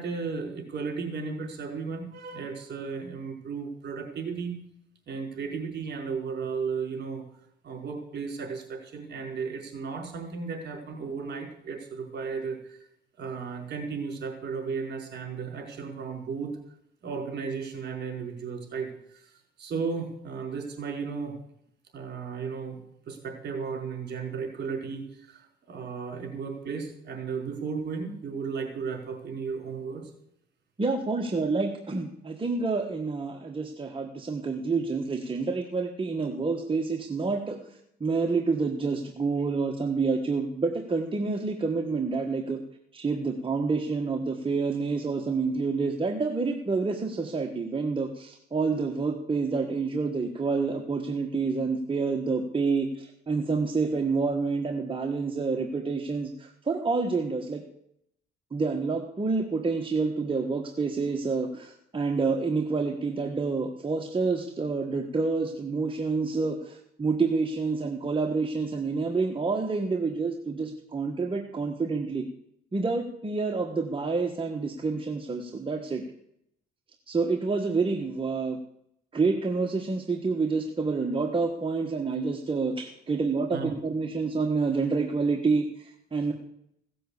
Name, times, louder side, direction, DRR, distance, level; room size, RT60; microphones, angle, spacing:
voice 1, 0.0-4.6 5.1-7.3 7.6-12.8 13.2-16.5 17.0-19.3 19.6-21.4 21.9-22.8 23.1-30.1 83.5-83.7, right 5 dB, 55° right, 2 dB, 4.8 m, -34 dB
voice 2, 30.8-37.6 38.0-42.6 42.9-57.6 58.5-72.2 72.7-76.0 77.1-78.6 79.1-86.3, right 4 dB, 25° right, 3 dB, 1.5 m, -28 dB
16.0 x 7.7 x 8.4 m, 0.75 s
cardioid pair, 90°, 20 cm